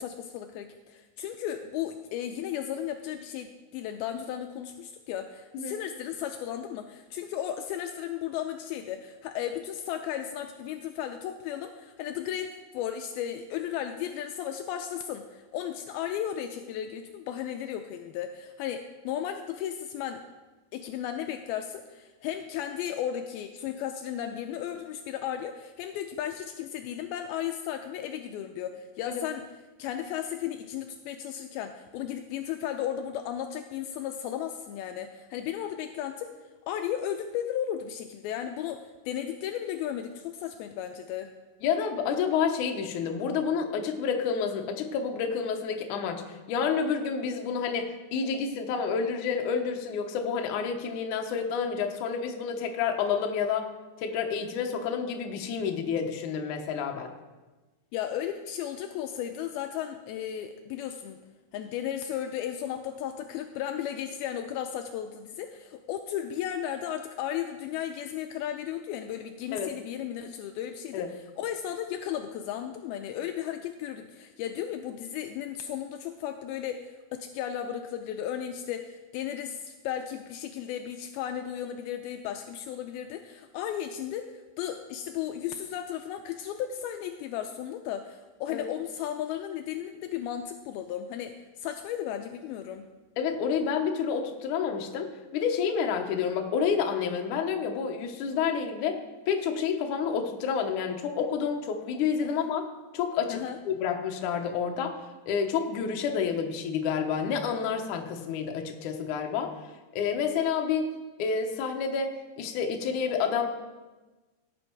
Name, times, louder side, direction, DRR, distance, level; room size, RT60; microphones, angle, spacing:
voice 1, 0.0-20.2 20.7-29.5 29.8-36.3 36.7-38.8 39.1-41.3 57.9-61.2 61.5-92.8 102.2-102.3 103.3-103.6, left 10 dB, 85° left, 6 dB, 2.2 m, -35 dB
voice 2, 41.6-53.7 54.0-57.1 69.5-69.7 70.9-71.1 88.5-88.6 93.2-99.0 99.3-102.7 102.9-105.0 105.3-109.5 109.9-110.9 111.2-113.5, left 6 dB, 70° left, 4 dB, 2.0 m, -29 dB
16.5 x 9.0 x 4.6 m, 1.2 s
omnidirectional pair, 4.9 m